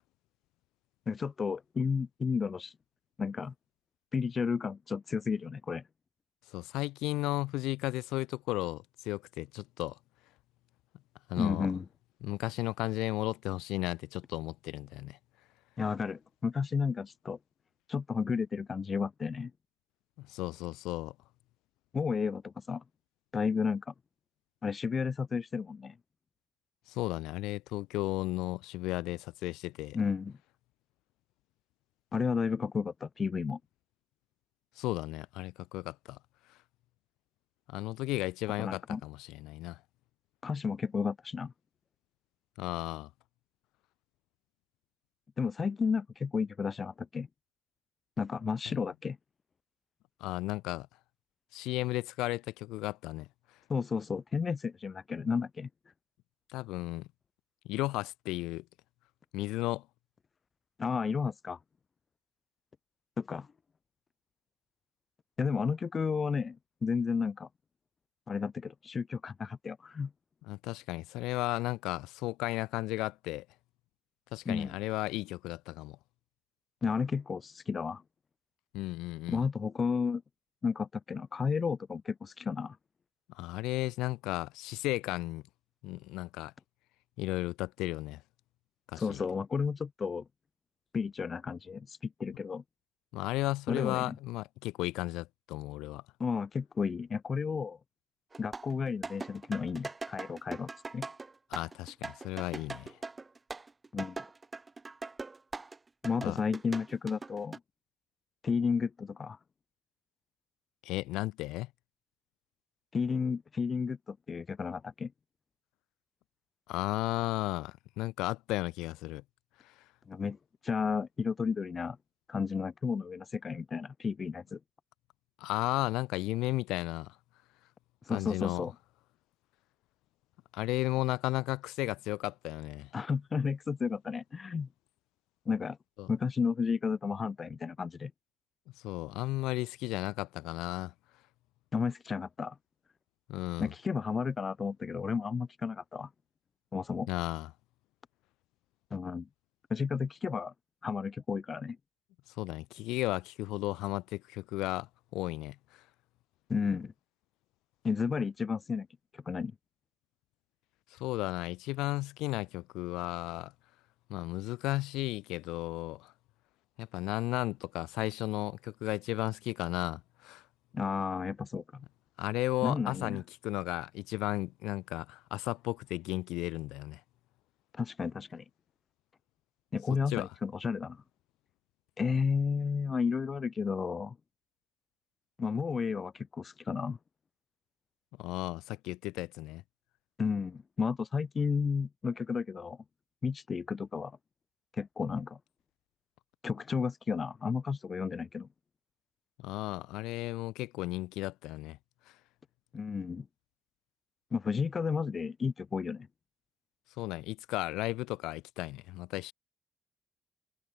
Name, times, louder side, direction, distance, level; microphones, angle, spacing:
voice 1, 1.1-2.7 3.2-3.5 4.1-5.8 11.4-11.8 15.8-17.4 17.9-19.5 21.9-22.8 23.3-23.9 24.6-26.0 29.9-30.4 32.1-33.6 38.6-39.0 40.4-41.5 45.4-47.3 48.2-49.2 53.7-55.7 60.8-61.6 63.2-63.5 65.4-67.5 68.3-70.1 74.4-74.7 76.8-78.0 79.3-80.2 80.6-82.8 89.0-90.2 90.9-92.6 93.7-94.2 96.2-97.8 98.4-101.1 103.9-104.2 106.0-107.6 108.4-109.4 112.9-115.1 120.1-120.4 120.6-122.0 122.3-124.6 128.1-128.7 132.9-134.7 135.5-135.8 136.1-138.1 141.7-142.6 143.6-146.1 146.7-147.1 148.9-149.3 149.7-150.5 150.8-151.8 156.5-156.9 157.8-158.9 159.1-159.5 170.7-171.8 172.6-173.2 177.7-178.4 179.7-181.0 182.0-184.2 185.4-187.0 190.2-192.8 193.2-194.1 194.7-195.4 196.4-198.5 202.7-203.3 204.3-206.1, left 5 dB, 45° left, 3.0 m, -32 dB
voice 2, 6.5-10.0 11.3-11.7 12.2-15.2 20.2-21.1 26.9-30.0 34.8-36.2 37.7-39.8 42.6-43.1 48.7-48.8 50.2-50.9 51.5-53.3 56.5-57.1 57.6-58.6 59.3-59.8 70.5-73.4 74.3-76.0 78.7-79.5 83.3-85.4 85.8-86.5 87.2-88.2 88.9-89.2 93.1-96.0 101.5-103.0 106.2-106.4 110.8-111.7 116.7-119.2 119.6-119.7 125.4-127.2 128.1-128.6 130.5-132.9 136.0-136.1 138.8-140.9 143.3-143.7 147.1-147.5 152.4-155.8 160.9-163.5 164.1-166.1 166.8-170.4 172.2-177.0 180.1-180.3 188.2-189.6 199.4-201.8 207.0-209.3, left 19 dB, 90° left, 4.6 m, -34 dB
sound 1, 98.3-105.8 106.0-107.6, right 3 dB, 30° right, 7.1 m, -41 dB
supercardioid pair, 70°, 0 cm